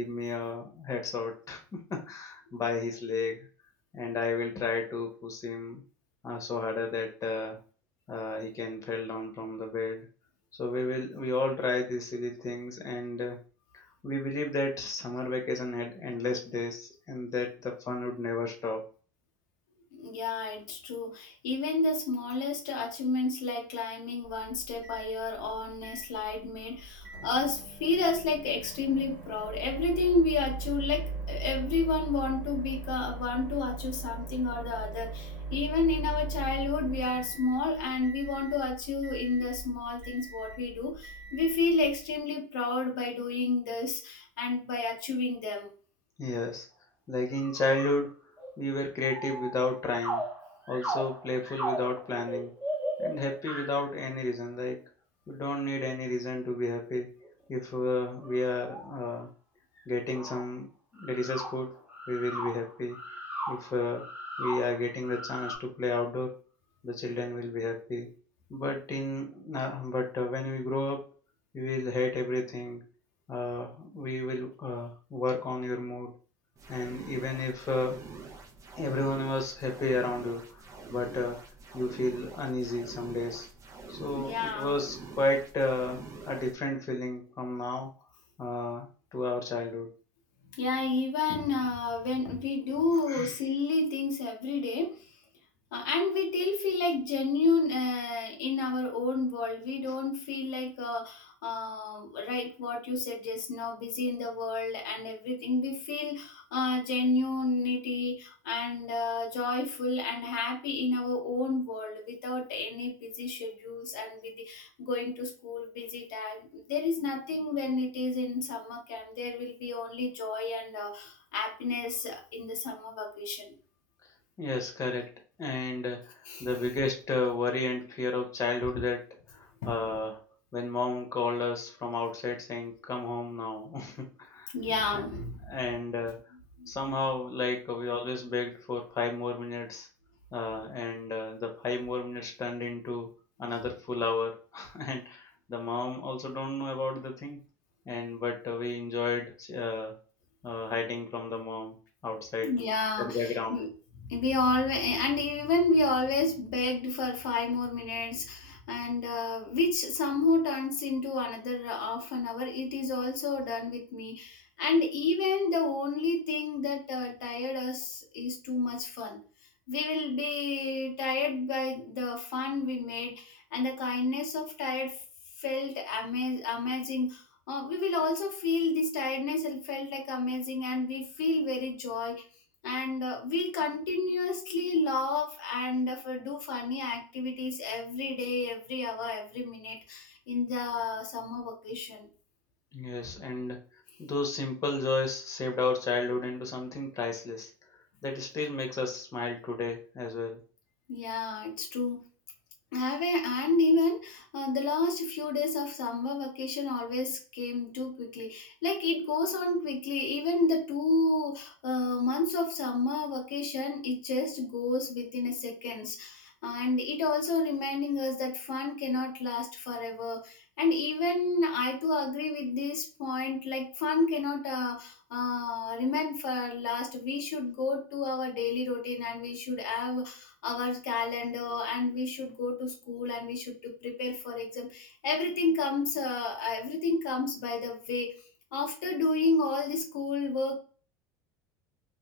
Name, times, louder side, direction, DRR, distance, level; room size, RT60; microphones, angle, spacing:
voice 1, 0.0-3.4 3.9-5.8 6.2-7.6 8.1-10.1 10.6-13.4 13.7-18.9 46.2-46.7 47.1-48.1 48.6-50.2 50.7-52.5 53.0-54.8 55.3-57.1 57.5-59.3 59.9-60.7 60.9-63.0 63.5-64.1 64.4-66.3 66.8-68.1 68.5-71.1 71.5-72.8 73.3-76.1 76.7-78.0 78.8-81.4 81.7-83.5 83.9-87.9 88.4-89.9 93.1-93.4 99.9-100.0 124.4-125.1 125.4-130.2 130.5-135.1 135.4-136.2 136.7-139.9 140.3-143.1 143.4-147.4 147.9-150.0 150.4-151.7 152.0-152.5 153.0-153.6 158.4-158.5 192.7-193.6 194.0-200.4, left 3 dB, 35° left, 3 dB, 0.9 m, -33 dB
voice 2, 19.9-45.7 84.1-84.7 90.5-95.1 95.7-123.5 126.3-126.6 129.6-129.7 134.5-135.4 136.6-136.7 152.4-153.7 154.0-169.2 169.7-175.0 175.4-182.2 182.6-192.1 200.9-202.0 202.7-238.1 238.5-240.5, left 3 dB, 80° left, 2 dB, 0.6 m, -31 dB
Microwave oven, 24.2-42.2, right 4 dB, 85° right, 1.2 m, -40 dB
sound 1, 47.4-48.0 48.4-48.7 49.0-53.9 57.2-57.3 58.2-58.9 59.2-59.3 59.8-59.9 60.1-60.5 61.0-65.6, right 1 dB, 15° right, 1.0 m, -37 dB
sound 2, 76.6-86.6, right 4 dB, 35° right, 0.6 m, -46 dB
2.7 x 2.4 x 2.3 m, 0.37 s
hypercardioid pair, 85°, 10 cm